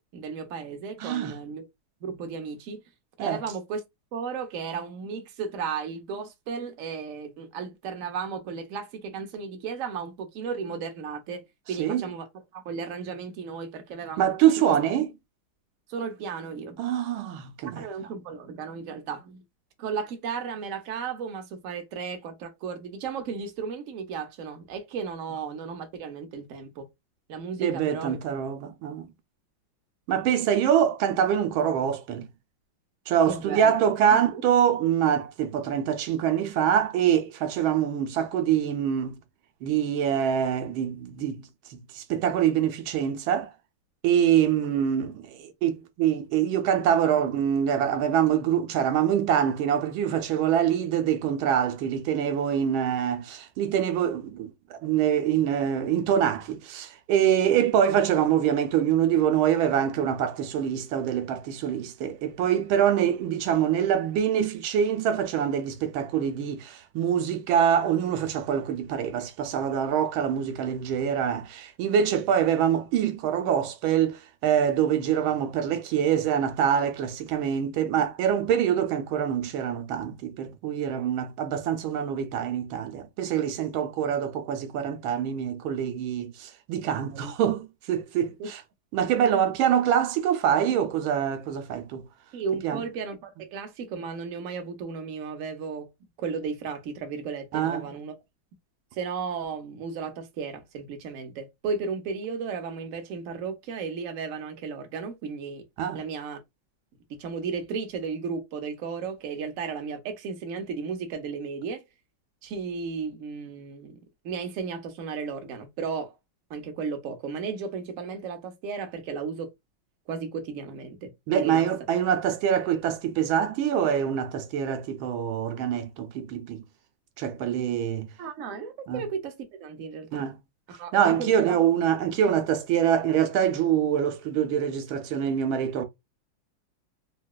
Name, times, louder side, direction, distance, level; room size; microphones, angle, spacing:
voice 1, 0.0-1.7 2.0-2.8 3.2-3.8 4.1-11.4 11.7-12.3 12.5-14.3 15.9-16.8 17.8-19.4 19.8-26.9 27.3-28.2 33.3-33.7 34.3-34.4 87.1-87.3 88.4-88.5 92.3-95.9 96.2-98.1 98.9-105.6 105.9-106.4 107.2-111.8 112.4-114.0 114.2-116.1 116.5-119.5 120.1-121.7 128.2-130.2 130.7-131.6, right 5 dB, 60° right, 0.9 m, -34 dB
voice 2, 1.0-1.4 3.2-3.4 11.8-12.0 14.2-15.1 16.8-17.9 27.6-29.1 30.1-32.3 33.1-39.2 39.6-43.5 44.0-88.6 88.9-92.1 92.6-92.8 97.5-97.9 105.8-106.0 121.3-126.6 127.2-128.1 128.9-129.1 130.1-130.4 130.9-135.8, right 9 dB, 85° right, 1.4 m, -25 dB
4.0 x 2.2 x 2.3 m
omnidirectional pair, 2.2 m